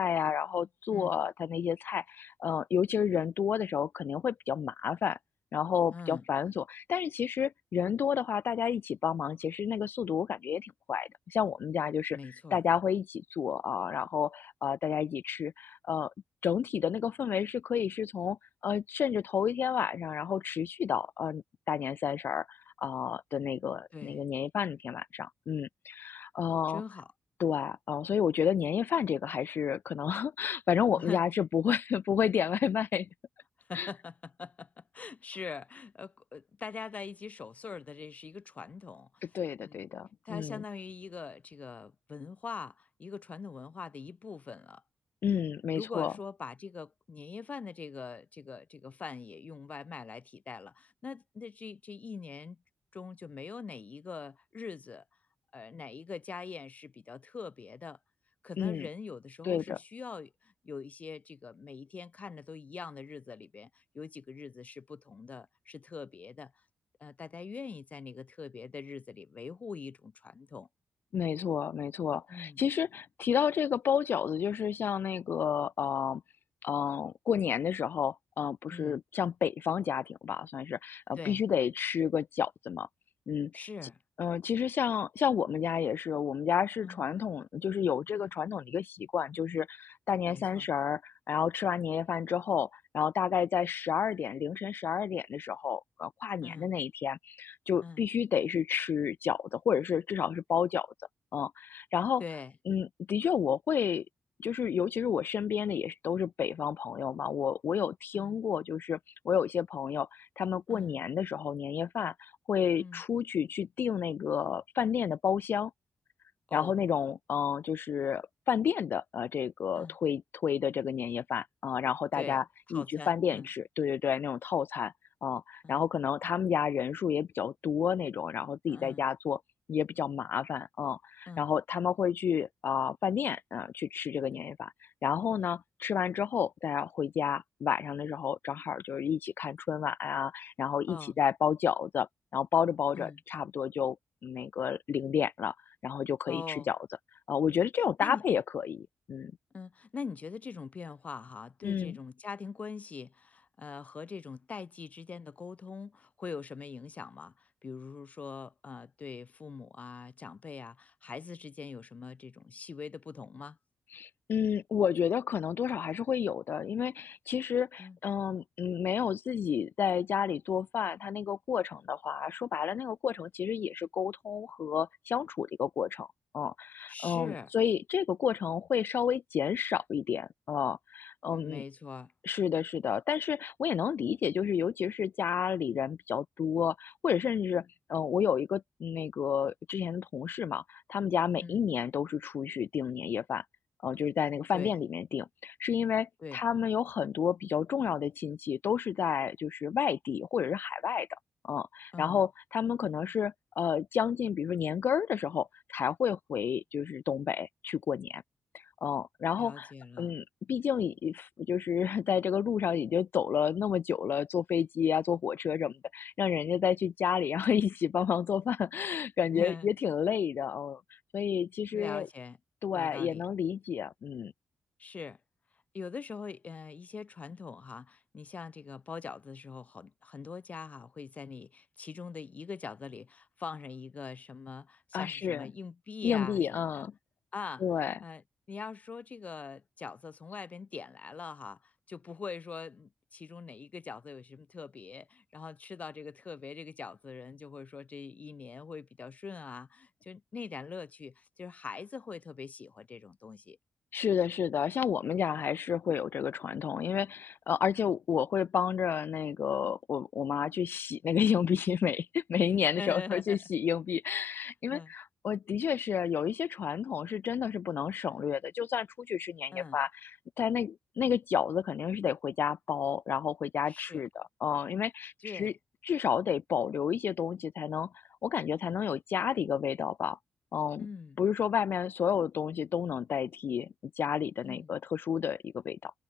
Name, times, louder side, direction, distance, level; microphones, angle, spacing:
voice 1, 0.0-5.2 5.5-12.2 12.5-16.1 16.4-18.4 18.6-26.8 27.4-33.1 33.7-33.9 39.3-40.6 45.2-46.1 58.6-58.9 59.4-59.8 71.1-76.2 76.6-82.9 83.3-83.7 84.2-92.7 92.9-100.9 101.3-102.2 102.7-104.0 104.4-109.0 109.2-115.7 116.5-122.4 122.7-124.9 125.2-129.4 129.7-134.7 135.0-144.0 144.2-145.5 145.8-146.8 147.3-149.3 151.6-152.0 163.9-176.1 176.3-181.6 182.2-193.4 193.8-201.2 201.5-208.2 208.8-209.7 210.0-220.8 221.1-222.1 222.6-224.3 234.9-235.5 236.0-236.9 237.6-238.0 253.9-275.5 275.8-277.9 278.2-280.2 280.5-280.9 281.2-285.9, left 8 dB, 60° left, 1.1 m, -31 dB
voice 2, 5.9-6.2 12.1-12.6 23.9-24.2 26.7-27.1 30.9-31.2 33.6-39.9 40.2-44.8 45.7-52.6 52.9-55.0 55.5-58.0 58.4-66.5 67.0-70.7 72.3-72.6 78.7-79.0 81.2-81.4 83.5-84.0 86.8-87.0 90.2-90.7 96.4-96.7 97.8-98.0 102.2-102.5 108.1-108.4 110.7-111.0 112.8-113.0 116.5-116.7 119.8-119.9 122.1-122.4 122.7-123.5 125.6-125.9 128.7-129.0 131.3-131.5 134.3-134.4 140.9-141.2 143.0-143.2 146.3-146.7 148.0-148.2 149.5-163.6 167.8-168.0 176.9-177.5 181.3-182.1 191.4-191.6 194.5-194.8 196.2-196.4 201.9-202.3 209.4-210.1 219.3-219.7 221.7-222.4 222.7-223.2 224.8-225.2 225.7-236.8 237.3-237.7 238.0-253.6 255.3-255.4 262.8-263.4 264.7-264.9 269.5-269.8 273.7-274.0 275.2-275.5 280.8-281.2 284.4-284.7, left 5 dB, 35° left, 4.4 m, -43 dB
wide cardioid pair, 180°, 4 cm